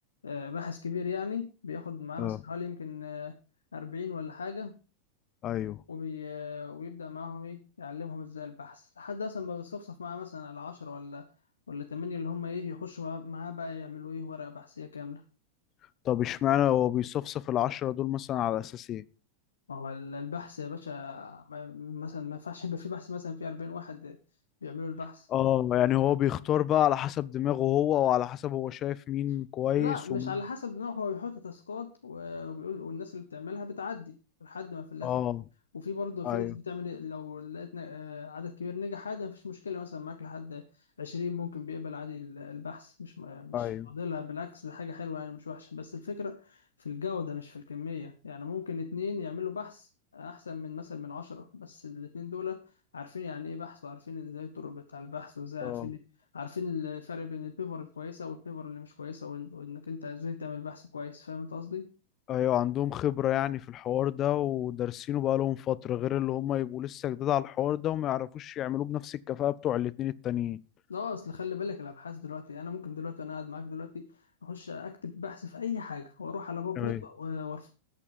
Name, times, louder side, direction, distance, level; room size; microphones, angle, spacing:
voice 1, 0.2-3.4 3.7-4.8 5.9-11.3 11.7-15.2 19.7-24.2 24.6-25.3 29.7-35.2 35.7-56.0 56.3-61.9 70.9-77.7, left 6 dB, 70° left, 1.0 m, -38 dB
voice 2, 5.4-5.8 16.0-19.0 25.3-30.3 35.0-35.4 36.2-36.5 43.5-43.9 55.6-55.9 62.3-70.6 76.8-77.0, left 12 dB, 30° left, 0.6 m, -28 dB
13.0 x 8.4 x 5.2 m
figure-of-eight pair, 90°, 0 cm